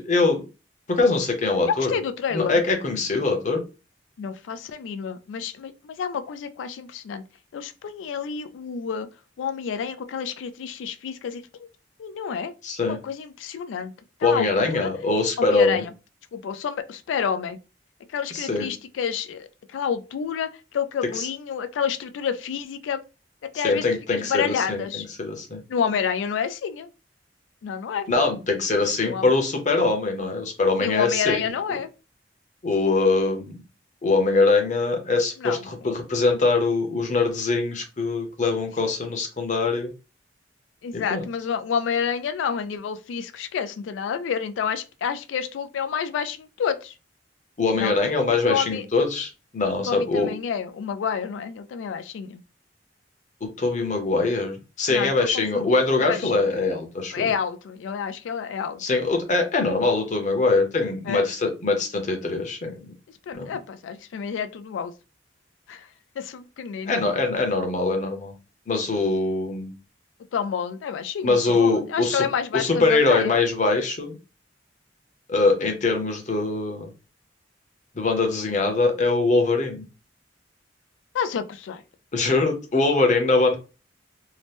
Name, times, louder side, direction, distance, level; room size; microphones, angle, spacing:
voice 1, 0.1-0.4 0.9-1.9 2.3-3.6 12.6-13.0 14.2-15.8 18.3-18.7 21.2-21.3 23.5-25.6 28.1-31.5 32.6-33.6 34.0-39.9 40.9-41.2 47.6-50.3 53.4-57.3 58.8-62.9 63.3-63.6 66.9-68.3 68.7-69.7 71.2-72.3 72.5-74.2 75.3-76.9 77.9-79.8 82.1-83.6, left 3 dB, 40° left, 0.7 m, -23 dB
voice 2, 1.7-2.6 4.2-7.2 7.5-9.1 9.4-11.7 12.0-12.5 12.9-13.9 14.2-14.9 15.4-15.9 16.3-17.6 18.1-23.0 23.5-25.1 25.7-26.9 27.6-28.1 29.0-29.3 30.8-31.9 35.4-35.9 40.8-46.9 47.8-47.9 48.5-48.9 49.9-52.4 54.9-55.7 56.0-56.4 57.1-58.8 61.1-61.3 63.3-64.9 65.7-65.9 66.2-67.0 70.3-73.4 81.1-81.8, left 7 dB, 90° left, 0.3 m, -29 dB
2.8 x 2.1 x 3.3 m
head